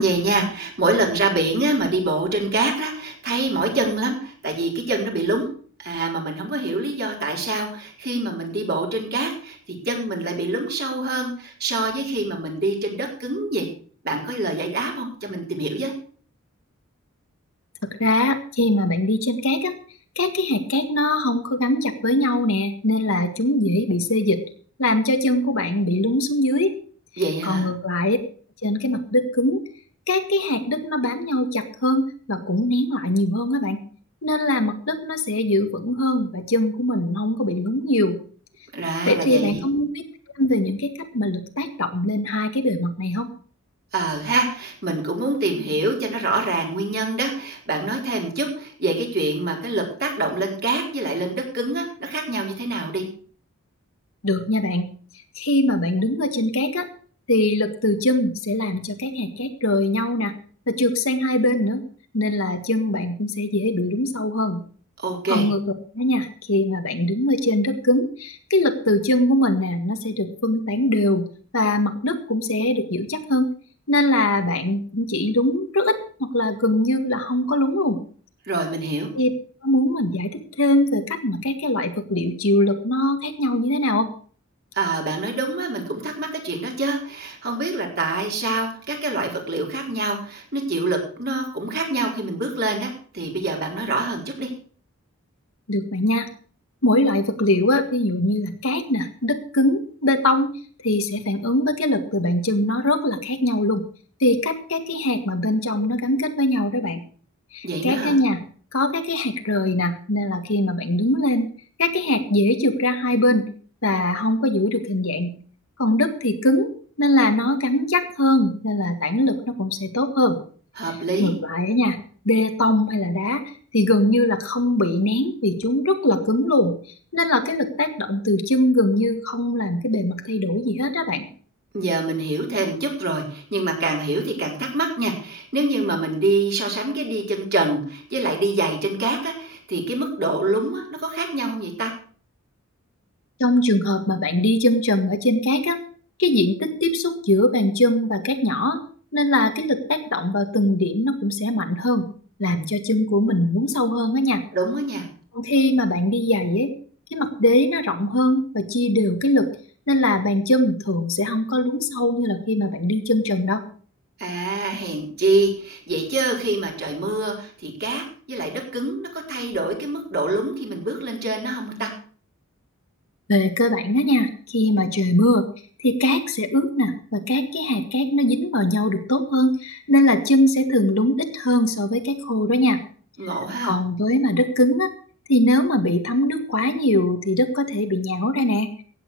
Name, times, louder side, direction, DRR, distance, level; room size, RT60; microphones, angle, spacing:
voice 1, 0.0-5.5 5.8-9.6 9.8-13.7 14.0-15.9 27.2-27.7 38.7-39.6 43.9-53.1 65.0-65.4 78.5-79.1 84.7-94.5 107.6-108.2 120.8-121.3 131.7-141.9 154.5-155.0 164.2-171.9 183.2-183.7, right 2 dB, 45° right, 1 dB, 4.5 m, -25 dB
voice 2, 17.8-19.7 20.2-24.4 24.8-26.7 27.5-28.2 28.6-29.6 30.1-33.8 34.2-38.2 39.1-40.0 40.4-43.3 54.2-54.9 55.4-56.9 57.3-60.3 60.7-61.8 62.1-64.6 65.3-65.6 65.9-71.3 71.5-73.5 73.9-78.0 79.2-79.3 79.6-84.1 95.7-96.3 96.8-100.5 100.8-103.8 104.2-107.0 107.5-108.4 108.7-111.5 111.8-113.5 113.8-115.3 115.8-116.7 117.0-120.4 121.2-122.0 122.3-123.4 123.7-126.7 127.1-131.3 143.4-145.8 146.2-148.8 149.1-152.1 152.4-154.4 155.3-156.7 157.1-159.5 159.9-163.6 173.3-175.5 175.8-182.8 183.6-184.9 185.3-188.7, left 1 dB, 75° left, 7 dB, 1.9 m, -21 dB
15.5 x 9.2 x 6.3 m, 0.43 s
head